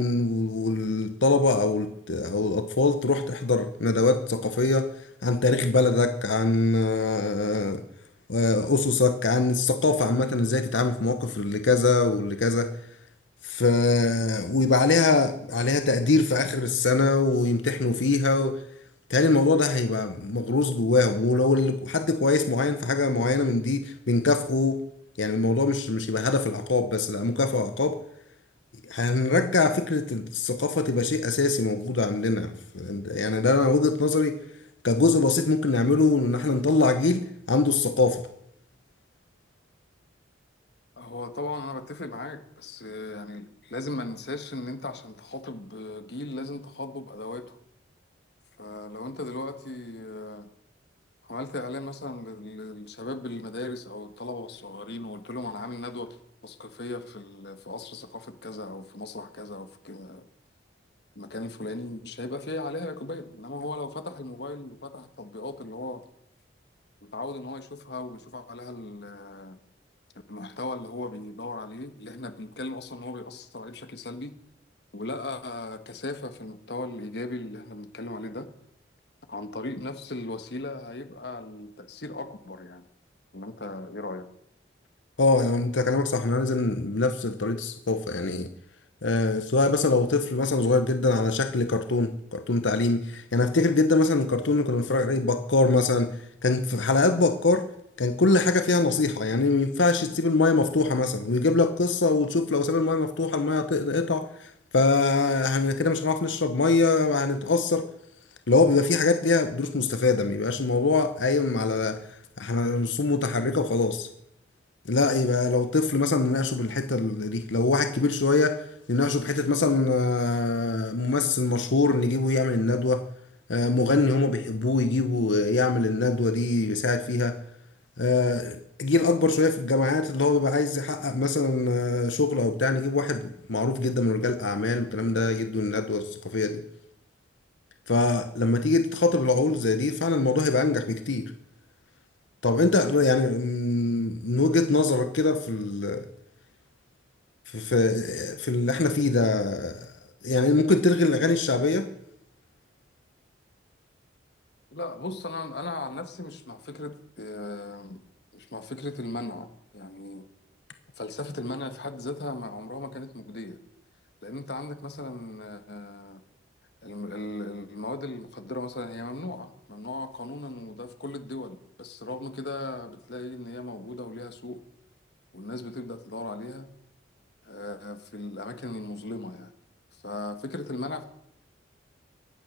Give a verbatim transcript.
والطلبة أو أو الأطفال تروح تحضر ندوات ثقافية عن تاريخ بلدك، عن آه، آه، أسسك، عن الثقافة عامة، إزاي تتعامل في مواقف اللي كذا واللي كذا. ف ويبقى عليها عليها تقدير في آخر السنة ويمتحنوا فيها. تاني الموضوع ده هيبقى مغروس جواهم، ولو ال- حد كويس معين في حاجة معينة من دي بنكافئه. يعني الموضوع مش مش يبقى هدف العقاب بس، لا، مكافأة وعقاب. هنرجع فكرة الثقافة تبقى شيء أساسي موجود عندنا. يعني ده أنا وجهة نظري كجزء بسيط ممكن نعمله، إن إحنا نطلع جيل عنده الثقافة. هو طبعا انا بتفق معاك، بس يعني لازم ما ننساش ان انت عشان تخاطب جيل لازم تخاطبه بادواته. فلو انت دلوقتي عملت اعلان مثلا لل- للشباب بالمدارس او الطلبه الصغيرين، وقلت لهم انا عامل ندوه تثقيفيه في ال- في قصر ثقافه كذا، او في مسرح كذا، او في كده المكان الفلاني، مش هيبقى فيه عليها اقبال. انما هو لو فتح الموبايل وفتح التطبيقات اللي هو متعود ان هو يشوفها ويشوف عليها ال- المحتوى اللي هو بيدور عليه، اللي احنا بنتكلم اصلا ان هو بيأثر عليه بشكل سلبي، ولقى كثافة في المحتوى الإيجابي اللي احنا بنتكلم عليه ده عن طريق نفس الوسيلة، هيبقى التأثير أكبر يعني. ولا أنت إيه رأيك؟ اه يعني انت كلامك صح، احنا لازم بنفس طريقة الثقافة يعني. آه سواء مثلا لو طفل مثلا صغير جدا على شكل كرتون كرتون تعليمي. يعني افتكر جدا مثلا الكرتون اللي كنا بنتفرج عليه بكار مثلا. كان في حلقات بكار كان كل حاجة فيها نصيحة. يعني ما ينفعش تسيب المايه مفتوحة مثلا، ويجيب لك قصة وتشوف لو ساب المايه مفتوحة المايه هتقطع، فاحنا كده مش هنعرف نشرب مية، هنتأثر. اللي هو بيبقى فيه حاجات ليها دروس مستفادة، ما يبقاش الموضوع قايم على احنا رسوم متحركة وخلاص. لا، يبقى لو طفل مثلا نناقشه بالحته دي، لو واحد كبير شويه نناقشه بحته مثلا آه، ممثل مشهور نجيبه يعمل الندوه. آه، مغني هما بيحبوه يجيبوا يعمل الندوه دي يساعد فيها. آه، جيل اكبر شويه في الجامعات اللي هو بيبقى عايز يحقق مثلا آه، شغل او بتاع، نجيب واحد معروف جدا من رجال اعمال والكلام ده يدوا الندوه الثقافيه دي. فلما تيجي تخاطب العقول زي دي فعلا الموضوع هيبقى انجح بكتير. طب انت يعني من وجهة نظرك كده في ال في في في اللي احنا فيه ده، يعني ممكن تلغي الاغاني الشعبيه؟ لا بص، أنا أنا عن نفسي مش مع فكرة آه، مش مع فكرة المنع يعني. فلسفة المنع في حد ذاتها ما- عمرها ما كانت مجدية. لأن أنت عندك مثلا آه، الم- ال- المواد المخدرة مثلا هي ممنوعة ممنوعة قانونا، وده في كل الدول، بس رغم كده بتلاقي إن هي موجودة وليها سوق، والناس بتبدأ تدور عليها آه، في الأماكن المظلمة يعني. ففكرة المنع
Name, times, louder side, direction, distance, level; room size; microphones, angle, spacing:
voice 1, 0.0-4.9 5.2-7.8 8.3-12.7 13.4-18.6 19.1-24.8 25.2-28.0 28.8-34.4 34.8-38.3 85.2-88.5 89.0-96.2 96.4-97.7 98.0-107.9 108.5-112.0 112.4-114.1 114.9-118.6 118.9-123.0 123.5-127.4 128.0-136.6 137.9-141.3 142.4-146.1 147.5-149.9 150.2-151.9, left 3 dB, 90° left, 0.9 m, -23 dB
voice 2, 41.0-47.6 48.6-50.5 51.2-56.2 56.4-60.2 61.1-66.0 67.0-69.6 70.3-74.3 74.9-78.5 79.3-82.8 83.3-84.3 154.7-158.0 158.3-160.3 161.0-163.6 164.2-166.2 166.8-174.6 175.3-176.7 177.4-179.5 180.0-181.0, left 2 dB, 60° left, 1.4 m, -37 dB
22.5 x 9.2 x 6.5 m
head